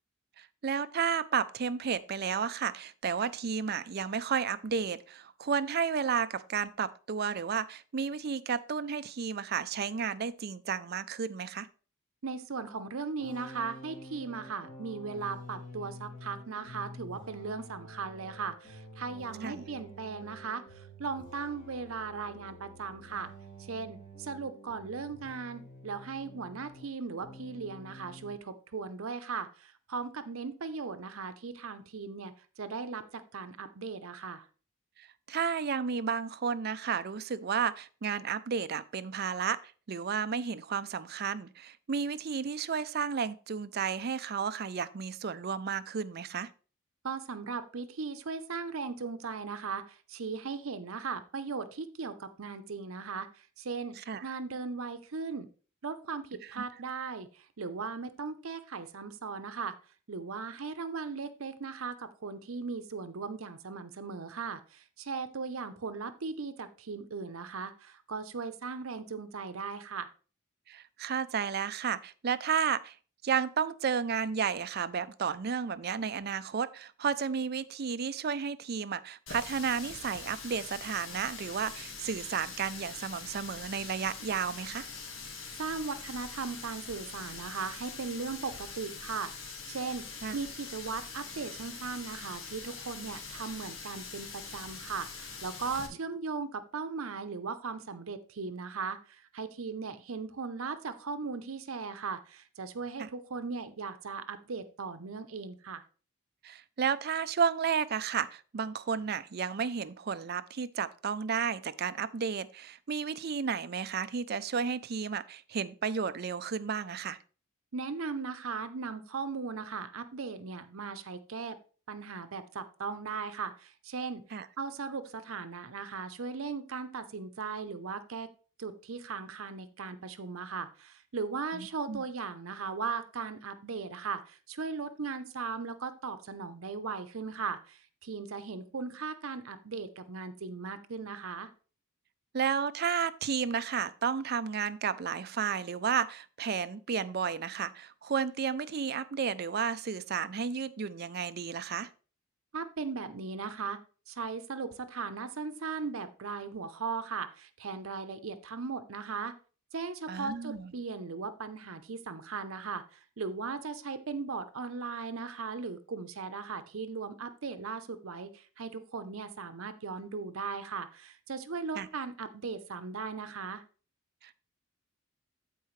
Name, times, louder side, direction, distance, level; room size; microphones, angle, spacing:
voice 1, 0.4-11.7 19.4-19.6 35.0-46.5 54.1-54.2 70.7-73.0 73.2-84.9 90.2-90.3 103.0-103.1 106.4-117.2 124.3-124.5 131.5-132.0 142.3-151.9 160.1-160.7 171.8-171.9 174.2-174.3, right 6 dB, 50° right, 0.5 m, -32 dB
voice 2, 12.2-23.3 23.7-34.5 47.0-54.0 54.2-55.5 55.8-59.7 60.1-70.1 85.6-90.1 90.3-105.8 117.7-121.6 121.9-128.3 128.6-141.5 152.5-153.8 154.1-159.3 159.7-173.6, right 5 dB, 85° right, 0.7 m, -38 dB
sound 1, 13.2-26.9 27.2-28.4, equal, 40° left, 3.0 m, -49 dB
Water tap faucet, 79.3-95.9, left 5 dB, 70° left, 1.7 m, -44 dB
13.5 x 4.6 x 3.2 m
head